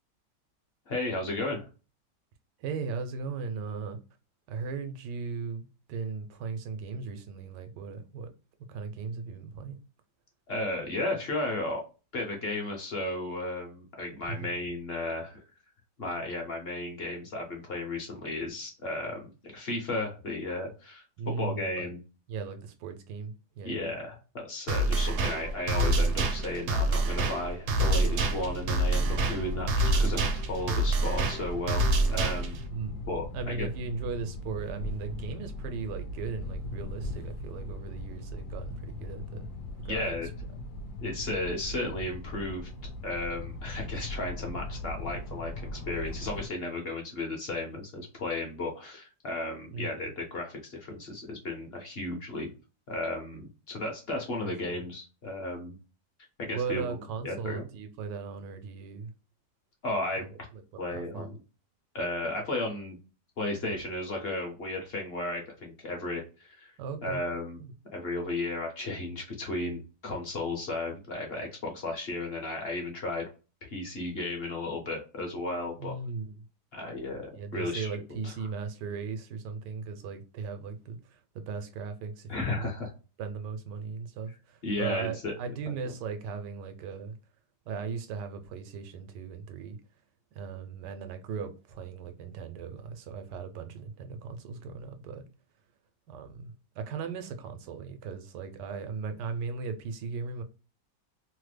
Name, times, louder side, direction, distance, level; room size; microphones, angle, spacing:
voice 1, 0.9-1.7 10.5-11.8 12.1-15.4 16.0-21.0 21.4-22.0 23.6-32.6 33.1-33.7 39.8-40.3 41.0-42.7 43.0-52.5 52.9-55.7 56.4-57.0 57.2-57.6 59.8-60.2 60.8-61.4 61.9-63.0 63.4-66.7 67.0-67.6 67.9-73.2 73.6-75.9 76.7-77.9 78.2-78.5 82.3-82.9 84.6-85.3, left 2 dB, 50° left, 0.8 m, -34 dB
voice 2, 2.6-4.0 4.5-8.3 8.7-9.8 14.3-14.5 21.2-21.9 22.3-23.8 32.7-39.5 39.8-40.0 49.7-50.0 54.6-54.8 56.5-59.1 60.3-61.3 66.8-67.2 67.6-67.7 75.8-76.4 77.3-82.7 83.2-87.2 87.7-89.8 90.3-95.2 96.1-100.4, right 5 dB, 85° right, 1.2 m, -37 dB
sound 1, 24.7-32.7, right 2 dB, 65° right, 0.8 m, -27 dB
sound 2, 27.9-46.5, left 1 dB, 75° left, 1.1 m, -39 dB
3.1 x 2.1 x 3.2 m
omnidirectional pair, 1.8 m